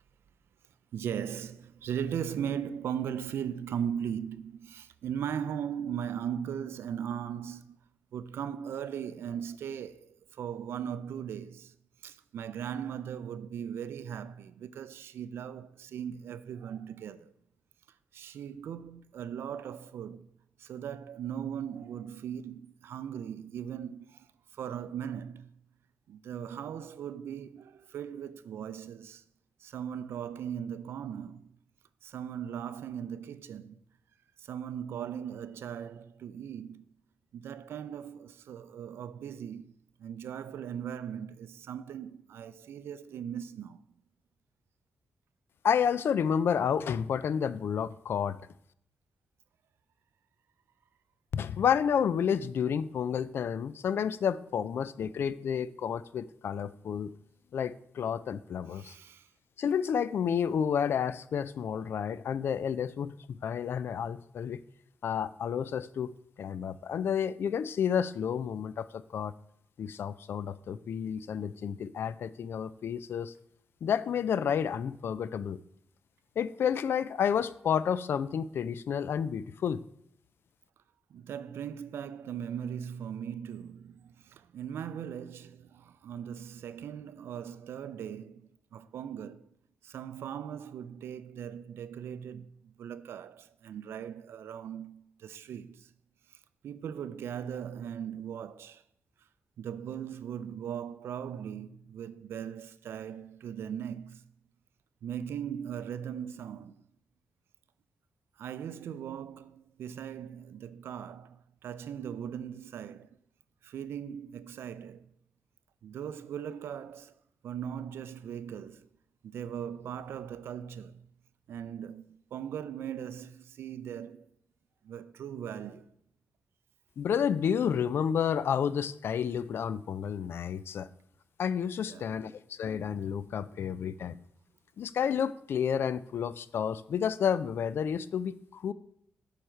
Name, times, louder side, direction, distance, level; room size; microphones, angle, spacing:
voice 1, 0.9-7.8 8.1-11.7 12.0-17.3 18.1-20.3 20.6-25.5 26.1-29.2 29.6-31.5 32.0-33.8 34.4-36.9 37.3-39.7 40.0-43.8 58.7-59.3 81.1-89.5 89.8-95.9 96.3-96.4 96.6-98.8 99.6-104.2 105.0-106.8 108.4-113.1 113.6-115.1 115.8-117.1 117.4-118.9 119.2-121.1 121.5-124.3 124.8-125.9 131.9-132.2, right 8 dB, 90° right, 0.4 m, -39 dB
voice 2, 45.6-48.4 51.3-57.1 57.5-58.9 59.6-64.6 65.0-66.1 66.4-69.3 69.8-73.3 73.8-75.6 76.4-79.8 127.0-130.9 131.4-134.2 134.8-138.7, left 8 dB, 75° left, 0.3 m, -30 dB
7.0 x 4.9 x 4.4 m
cardioid pair, 90°, 4 cm